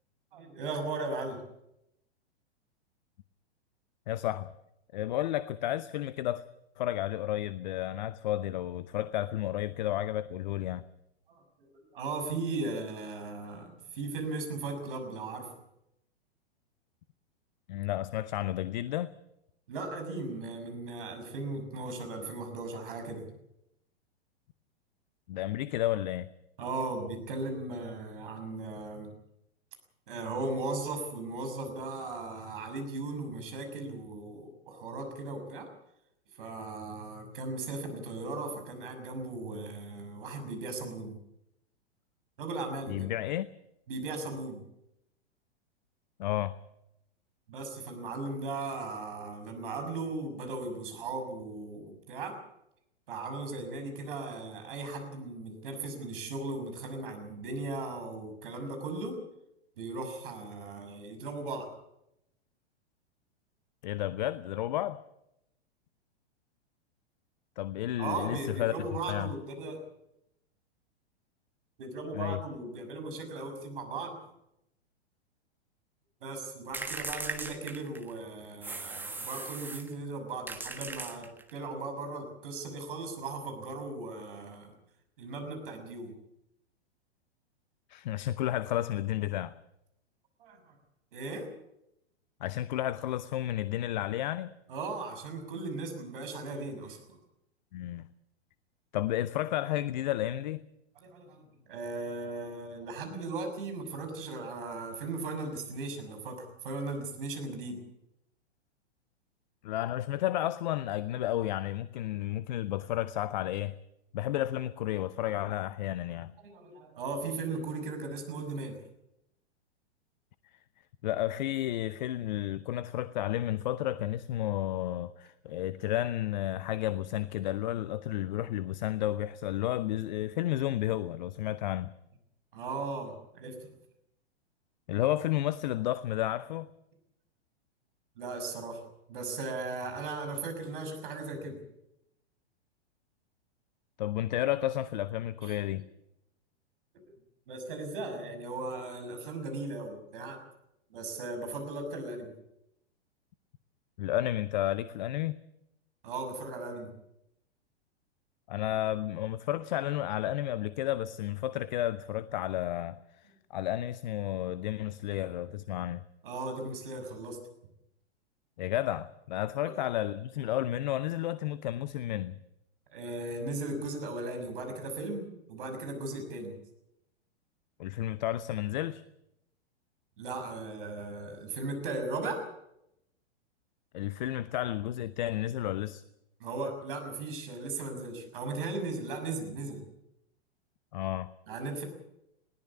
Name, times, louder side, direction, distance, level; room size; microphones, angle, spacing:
voice 1, 0.3-1.4 11.3-11.7 11.9-15.5 19.7-23.3 26.6-29.1 30.1-35.7 36.4-41.2 42.4-43.1 43.9-44.6 47.5-52.3 53.1-59.1 59.8-61.7 68.0-69.8 71.8-74.1 76.2-81.3 81.5-84.7 85.2-86.1 90.4-90.7 91.1-91.5 94.7-97.2 101.0-107.8 116.4-118.8 132.5-133.7 138.2-138.8 139.1-141.6 145.4-145.6 147.5-150.4 150.9-152.3 156.0-156.9 166.2-167.4 172.9-176.5 180.2-182.5 186.4-189.8 191.5-191.8, right 3 dB, 55° right, 6.5 m, -37 dB
voice 2, 4.1-4.5 4.9-6.4 6.8-10.8 17.7-19.1 25.3-26.3 42.9-43.5 46.2-46.5 63.8-65.0 67.6-68.7 69.1-69.3 72.1-72.4 87.9-89.5 92.4-94.5 97.7-98.1 98.9-100.6 109.6-113.8 114.1-116.3 121.0-131.9 134.9-136.7 144.0-145.9 154.0-155.4 158.5-166.0 168.6-172.4 177.8-179.0 183.9-186.0 190.9-191.3, left 13 dB, 45° left, 0.7 m, -32 dB
sound 1, 76.7-78.2 78.6-79.9 80.5-81.6, right 3 dB, 5° right, 1.5 m, -38 dB
20.5 x 17.5 x 8.4 m
figure-of-eight pair, 105°, 33 cm